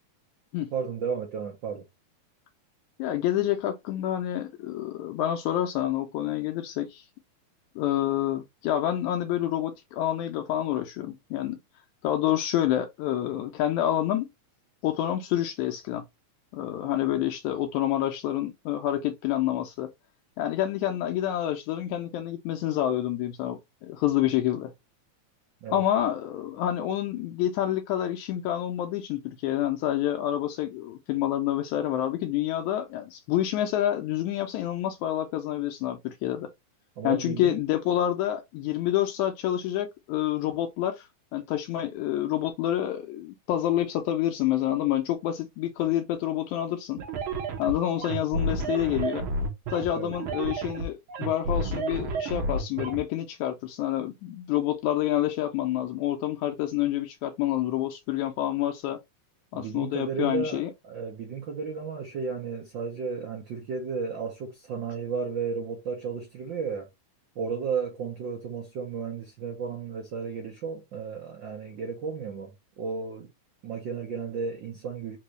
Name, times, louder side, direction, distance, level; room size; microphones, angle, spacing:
voice 1, 0.7-1.9 25.6-25.8 37.0-37.6 49.9-50.1 59.5-66.9 67.3-72.5 72.8-73.3 73.6-75.2, right 5 dB, 80° right, 1.0 m, -33 dB
voice 2, 3.0-7.1 7.8-11.6 12.0-14.3 14.8-16.0 16.5-19.9 20.4-24.7 25.7-36.5 37.0-41.1 41.3-47.0 47.6-49.3 49.7-59.0 59.5-60.7, left 12 dB, 80° left, 1.9 m, -28 dB
sound 1, 47.0-53.0, right 2 dB, 60° right, 1.4 m, -30 dB
4.8 x 2.7 x 3.1 m
omnidirectional pair, 3.5 m